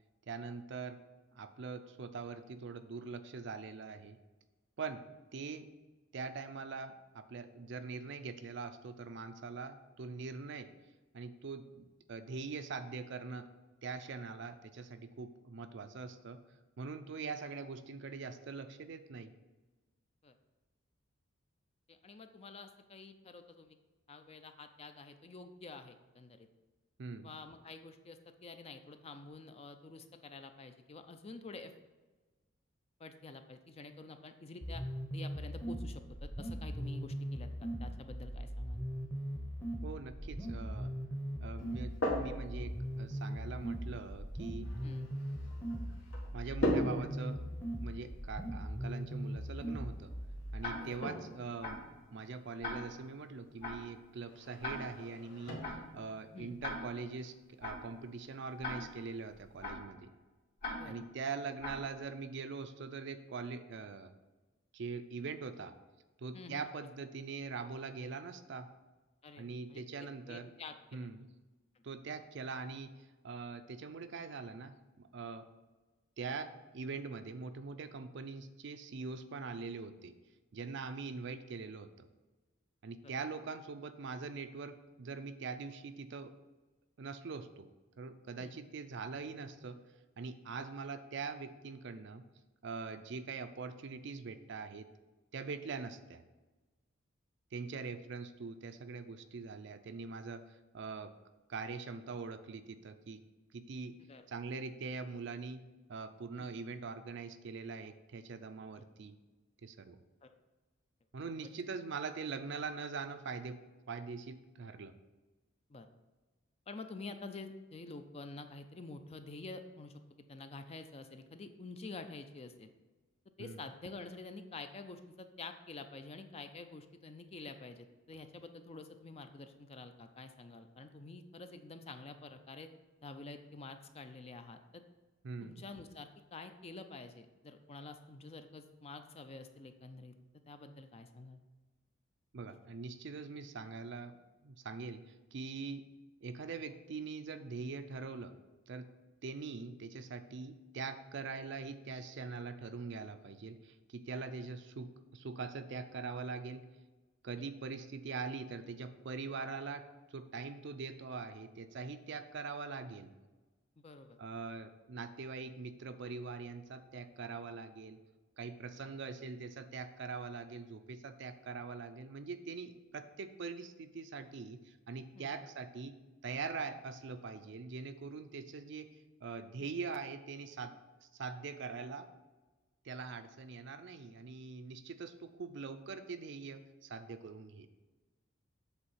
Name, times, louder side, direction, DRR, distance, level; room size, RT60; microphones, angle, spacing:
voice 1, 0.3-1.0 1.3-4.2 4.8-5.0 5.3-5.7 6.1-10.7 11.1-13.5 13.8-16.4 16.8-19.3 27.0-27.4 39.8-40.9 41.4-44.7 46.3-47.5 47.8-50.1 50.5-51.8 52.1-60.1 60.8-64.1 64.7-65.8 66.2-68.7 69.4-70.5 70.9-71.3 71.8-72.9 73.2-75.5 76.2-80.1 80.5-82.1 82.8-86.3 87.0-87.7 88.0-89.8 90.2-92.3 92.6-94.9 95.3-96.2 97.5-101.1 101.5-103.2 103.5-104.0 104.3-109.2 109.6-110.0 111.1-114.9 123.4-123.6 135.2-135.6 142.3-144.2 144.4-145.9 146.2-148.3 148.7-148.9 149.2-156.6 157.2-163.1 164.2-168.0 168.4-175.9 176.2-178.9 179.2-180.8 181.0-182.1 182.8-187.7, right 4 dB, 60° right, 10 dB, 0.5 m, -43 dB
voice 2, 21.9-23.8 24.1-26.5 27.2-31.7 33.0-34.8 35.1-38.8 44.8-45.1 50.8-51.0 56.3-56.6 60.7-61.0 66.3-66.7 69.2-71.1 71.8-71.9 83.0-83.1 88.4-88.5 97.7-97.8 104.1-104.3 106.4-106.5 110.2-110.3 115.7-115.9 116.7-122.7 123.4-132.7 133.0-134.8 135.4-140.2 140.5-141.4 157.4-157.5 163.8-164.2 175.1-175.4 179.6-179.8, left 3 dB, 30° left, 8 dB, 0.5 m, -49 dB
sound 1, 34.6-50.6, equal, 10° left, 0.9 m, -40 dB
Baldwin Upright Piano Lid Open Close, 41.6-59.6, equal, 70° left, 1.5 m, -43 dB
Tick-tock, 50.6-51.1 51.6-52.0 52.6-53.1 53.6-54.0 54.6-55.1 55.6-56.0 56.6-57.1 57.6-58.0 58.6-59.1 59.6-60.0 60.6-61.1 61.6-62.0, left 2 dB, 50° left, 2.3 m, -42 dB
8.0 x 3.4 x 5.6 m, 1.2 s
head